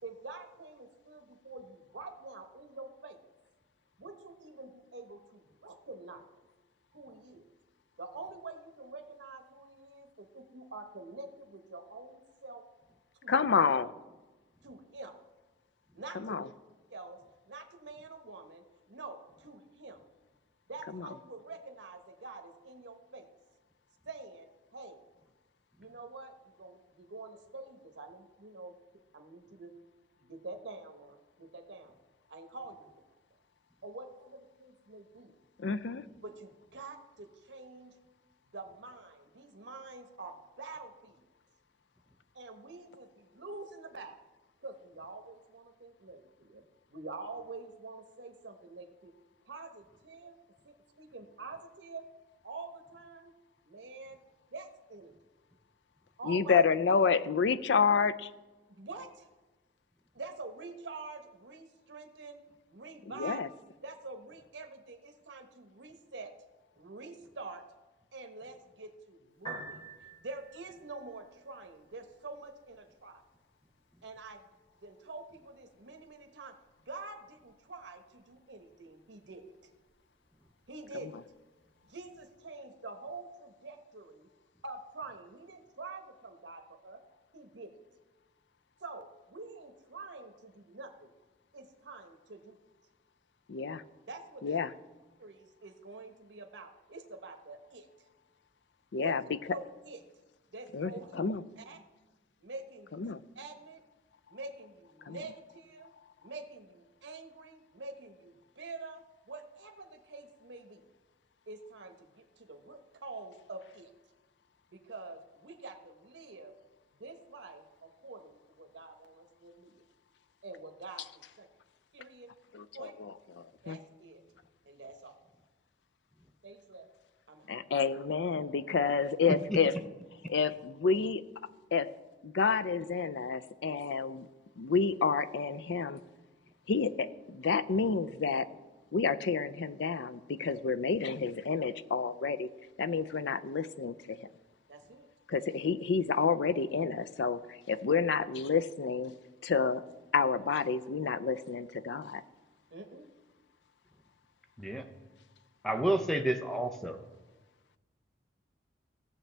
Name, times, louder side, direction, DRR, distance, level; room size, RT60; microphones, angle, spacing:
voice 1, 0.0-3.2 4.0-6.5 6.9-7.4 8.0-12.6 13.2-13.3 14.6-15.2 15.9-16.4 16.9-17.2 17.5-20.0 20.7-23.3 24.0-25.0 25.8-28.7 29.1-29.7 30.2-31.9 32.3-33.0 33.8-35.3 36.2-38.0 38.5-41.3 42.3-44.2 44.6-46.6 46.9-49.1 49.4-50.4 50.6-52.0 52.4-53.3 53.7-54.2 54.5-55.1 56.2-56.6 58.7-59.3 60.1-62.4 62.7-63.4 63.8-66.3 66.8-67.6 68.1-69.9 70.2-73.2 74.0-74.4 74.8-76.6 76.9-79.4 80.7-81.2 81.8-84.3 84.6-87.0 87.3-87.8 88.8-91.1 91.5-92.6 94.1-94.6 95.2-97.9 98.9-99.2 99.5-100.0 100.5-101.8 102.4-103.0 103.3-103.8 104.3-105.9 106.2-110.9 111.5-113.9 114.7-116.5 116.9-119.8 120.4-121.5 121.9-122.3 122.7-122.9 123.6-124.2 124.7-125.2 126.4-126.9 127.3-127.5 144.7-145.1 152.7-153.1, right 3 dB, 90° right, 6 dB, 1.1 m, -46 dB
voice 2, 13.3-13.9 16.2-16.4 20.9-21.1 35.6-36.0 56.3-58.3 63.2-63.5 93.5-93.8 94.4-94.7 98.9-99.2 100.7-101.4 103.0-103.2 105.1-105.2 122.5-123.8 127.5-129.7 130.3-131.2 131.7-131.9 132.2-134.3 134.6-136.0 136.7-138.5 138.9-142.5 142.8-144.2 145.3-149.1 149.4-149.8 150.1-152.2, left 5 dB, 80° left, 15 dB, 0.5 m, -29 dB
Piano, 69.3-82.3, right 3 dB, 30° left, 4.1 m, -54 dB
voice 3, 155.6-157.0, right 1 dB, ahead, 6 dB, 0.7 m, -30 dB
17.0 x 7.2 x 3.3 m, 1.2 s
head